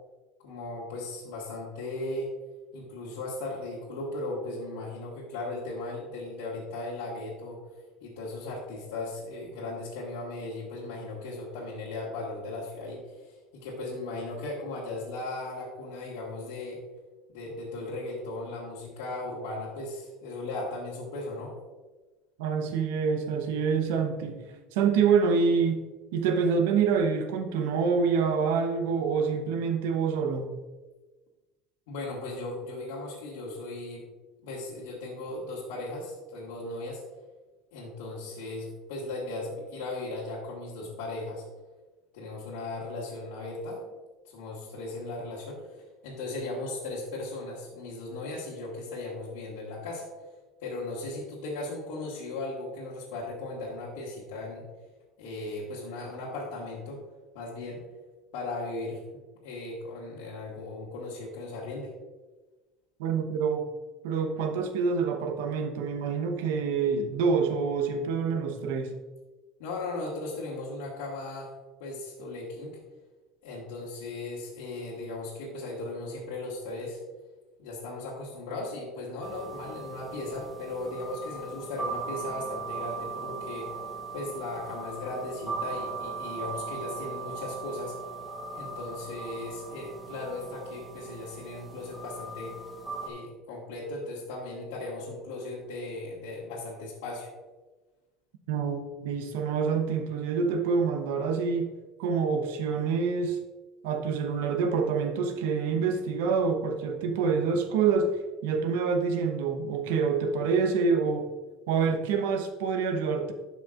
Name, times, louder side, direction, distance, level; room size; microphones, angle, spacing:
voice 1, 0.4-2.3 2.7-7.6 8.0-16.8 17.3-21.5 31.9-34.0 34.4-37.0 37.7-41.4 42.1-43.8 44.2-45.6 46.0-50.1 50.6-54.6 55.2-57.0 57.3-57.8 58.3-59.0 59.4-61.9 69.6-71.5 71.8-72.8 73.4-77.0 77.6-83.8 84.1-87.9 88.5-92.5 93.0-97.3, left 2 dB, 90° left, 1.7 m, -37 dB
voice 2, 22.4-25.9 26.1-30.5 63.0-63.7 64.0-68.9 98.5-101.7 102.0-103.4 103.8-111.3 111.7-113.3, right 5 dB, 90° right, 1.0 m, -26 dB
sound 1, 79.2-93.1, right 4 dB, 5° right, 0.8 m, -39 dB
12.0 x 5.6 x 2.5 m
cardioid pair, 140°, 0 cm